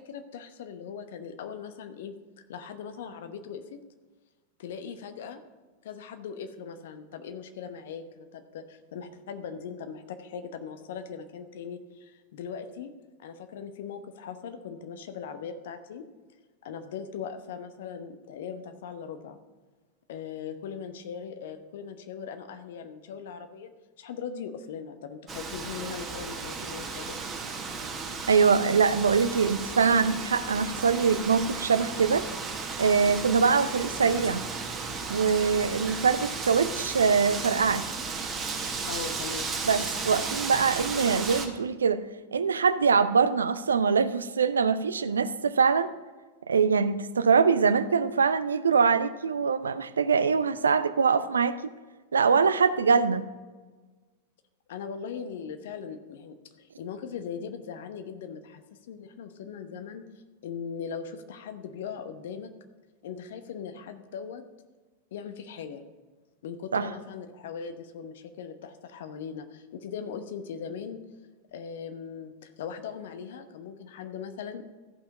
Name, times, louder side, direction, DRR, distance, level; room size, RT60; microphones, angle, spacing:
voice 1, 0.0-2.1 2.5-3.8 4.6-5.4 5.8-12.9 13.2-16.0 16.6-19.4 20.1-23.7 24.0-27.2 38.9-39.5 54.7-58.6 58.9-60.0 60.4-62.5 63.0-64.4 65.1-65.8 66.4-71.0 71.5-74.6, left 7 dB, 55° left, 9 dB, 0.9 m, -39 dB
Wind, 25.3-41.5, right 4 dB, 20° right, 1.4 m, -34 dB
voice 2, 28.3-32.3 32.8-34.4 35.1-37.8 39.6-42.0 42.3-45.9 46.5-51.6 52.1-53.3 66.7-66.9, right 5 dB, 70° right, 13 dB, 0.5 m, -23 dB
14.5 x 5.7 x 5.0 m, 1.3 s
figure-of-eight pair, 90°, 0 cm